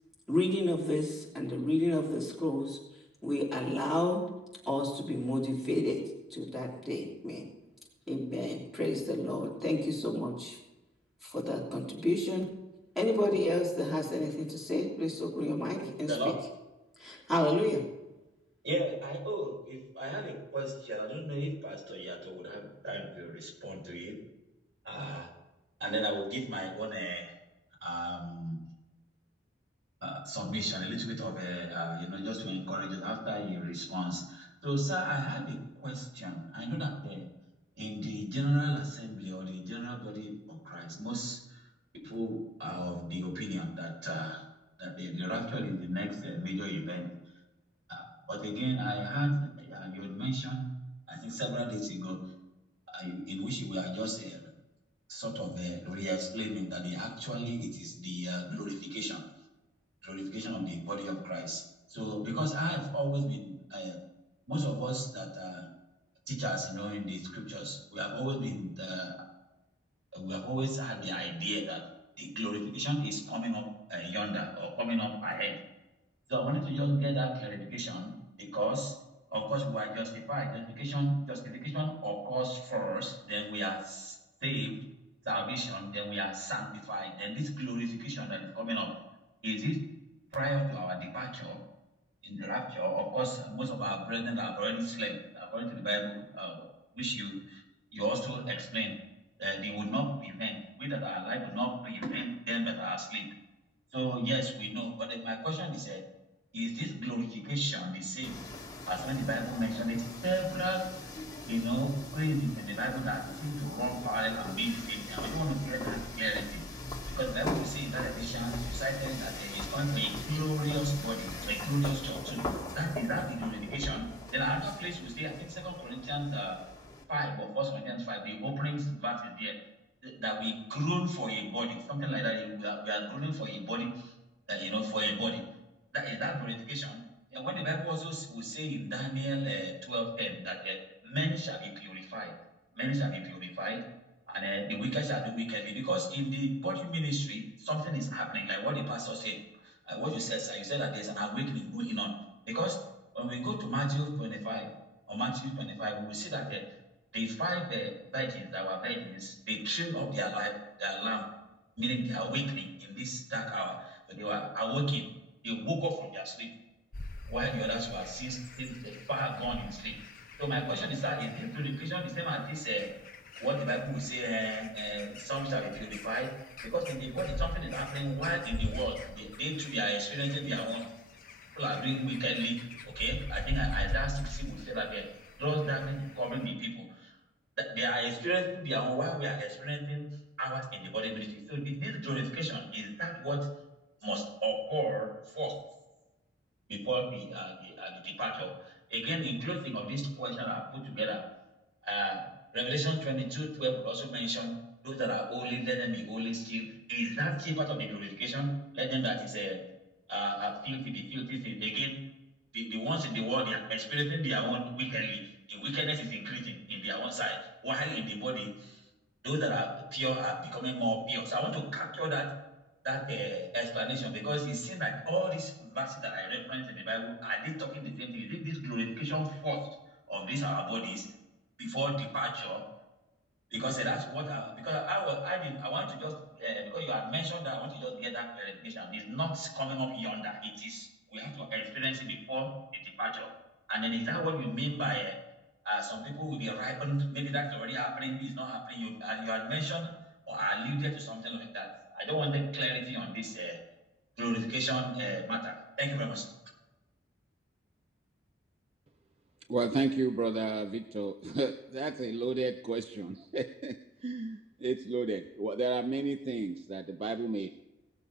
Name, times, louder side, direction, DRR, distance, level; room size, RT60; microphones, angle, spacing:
voice 1, 0.3-2.8 3.2-4.2 4.7-6.0 6.3-7.5 8.1-10.6 11.2-12.5 12.9-16.3 17.0-17.8, left 1 dB, ahead, -4 dB, 3.1 m, -31 dB
voice 2, 15.8-16.3 18.6-24.2 24.8-25.3 25.8-27.3 27.8-28.6 30.0-37.3 37.8-41.6 42.0-44.4 44.8-47.1 47.9-50.7 51.1-52.2 52.9-54.5 55.1-59.2 60.0-61.6 61.9-64.0 64.5-65.7 66.3-69.1 70.1-71.8 72.2-75.6 76.3-78.9 79.3-84.1 84.4-84.8 85.3-88.9 89.4-89.8 90.3-91.6 92.2-96.6 96.9-97.6 97.9-98.9 99.4-103.3 103.9-106.0 106.5-108.4 108.9-110.8 111.5-116.6 117.1-124.1 124.3-126.6 127.1-129.5 130.0-134.1 134.5-135.4 135.9-137.0 137.3-142.3 142.7-143.8 144.3-149.4 149.6-152.1 152.5-152.8 153.1-154.7 155.1-156.6 157.1-160.5 160.8-161.2 161.8-165.1 165.4-166.5 167.3-170.0 170.4-172.9 173.4-176.3 176.7-180.9 181.6-182.6 182.8-185.1 185.4-187.1 187.6-190.1 190.4-193.5 194.0-195.6 196.7-201.2 201.8-204.6 204.8-209.6 210.1-212.0 212.5-217.4 217.6-218.8 219.2-222.3 222.8-229.6 230.1-231.1 231.6-232.6 233.5-236.1 236.4-242.5 242.8-243.3 243.7-245.1 245.6-249.9 250.3-251.7 251.9-253.6 254.2-256.3, right 1 dB, 90° right, -2 dB, 5.6 m, -34 dB
sound 1, 108.2-127.0, left 2 dB, 20° left, 1.6 m, -41 dB
sound 2, 166.9-186.5, left 1 dB, 50° left, 0.7 m, -42 dB
voice 3, 259.5-267.5, right 3 dB, 35° right, 8 dB, 0.4 m, -33 dB
18.5 x 6.9 x 4.7 m, 0.99 s
head